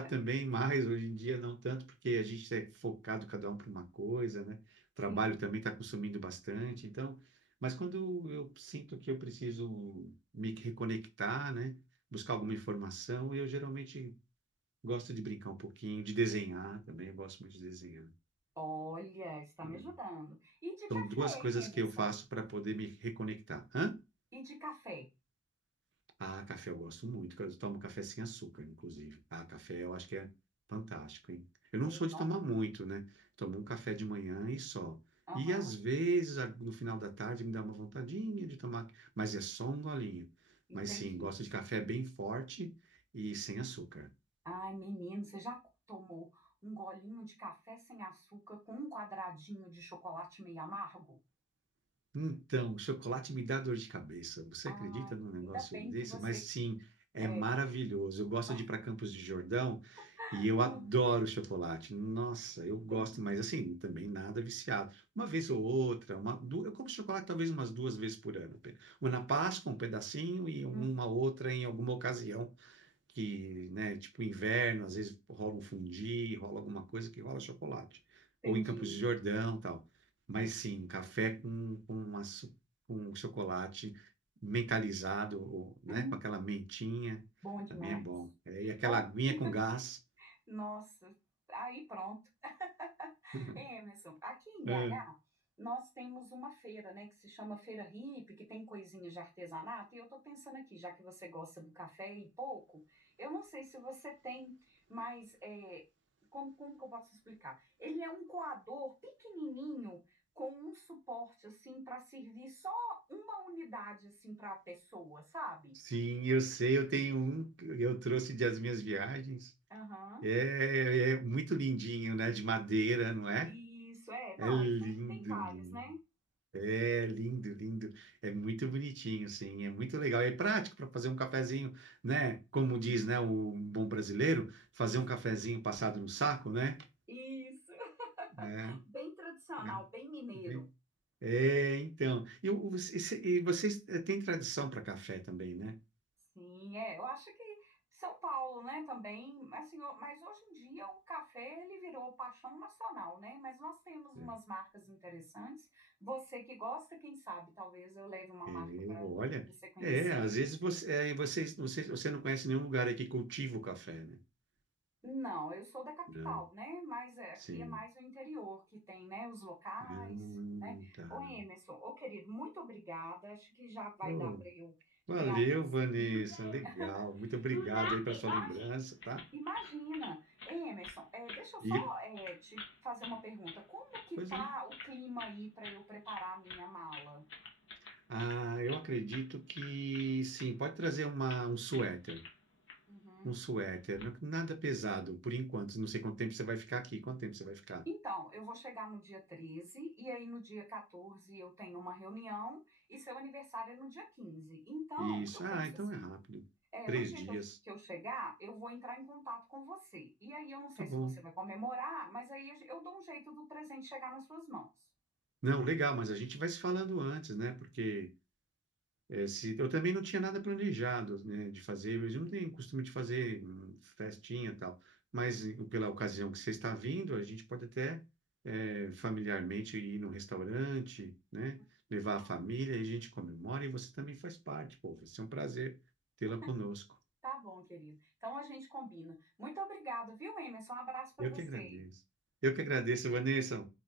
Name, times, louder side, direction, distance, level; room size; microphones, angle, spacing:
voice 1, 0.0-4.6 5.0-7.2 7.6-11.8 12.1-14.1 14.8-18.1 19.7-19.9 20.9-24.0 26.2-30.3 30.7-31.4 31.7-33.0 33.4-35.0 35.3-40.3 40.7-42.7 43.1-44.1 52.1-56.8 57.1-60.1 60.3-72.9 73.2-77.9 78.1-79.8 80.3-82.5 82.9-84.0 84.4-87.2 87.7-90.0 93.3-93.6 94.6-95.0 115.9-119.5 120.2-123.5 124.4-125.9 126.5-136.9 138.4-138.8 139.6-139.8 140.5-140.6 141.2-145.8 154.2-154.3 158.5-159.5 159.8-164.2 166.1-166.4 167.5-167.8 169.8-171.3 174.0-174.4 175.1-179.2 181.6-181.9 184.2-184.5 188.1-192.2 193.2-197.8 205.0-206.4 206.9-207.6 210.8-211.2 215.4-218.1 219.1-224.8 225.1-228.0 228.4-231.6 231.9-235.7 236.2-236.8 241.2-241.9 242.4-243.7, right 3 dB, 65° right, 0.6 m, -37 dB
voice 2, 5.1-5.4 18.6-22.1 24.3-25.1 31.9-32.3 35.3-35.7 40.7-41.3 44.4-45.6 45.9-51.2 54.6-55.1 55.4-56.4 57.2-57.4 58.5-58.6 60.2-60.8 62.9-63.0 70.7-70.9 78.4-78.9 80.4-80.5 85.9-86.2 87.4-88.0 88.6-89.0 89.3-89.4 90.2-91.1 91.5-92.2 92.4-95.0 95.6-105.8 106.3-110.0 110.4-115.7 119.7-120.3 123.4-126.0 133.0-133.1 137.1-140.7 146.3-159.1 159.8-160.3 165.0-170.2 170.6-174.7 175.2-175.6 176.0-176.2 176.6-177.0 178.4-178.5 179.3-187.2 192.9-193.3 197.9-206.1 206.7-207.4 207.6-214.7 232.2-232.3 236.2-236.3 237.2-241.7, right 1 dB, 15° right, 1.0 m, -45 dB
sound 1, 176.0-176.8 177.2-180.1 180.4-181.5 181.7-181.9 182.2-182.8 183.0-183.6 183.9-184.9 185.2-185.4 185.6-185.8 186.1-186.7 186.9-188.8 189.1-189.3 189.5-190.5 190.8-191.0 191.3-191.4 191.7-192.3 192.7-192.8 193.7-194.1, left 3 dB, 90° left, 1.0 m, -45 dB
4.3 x 2.8 x 2.6 m
head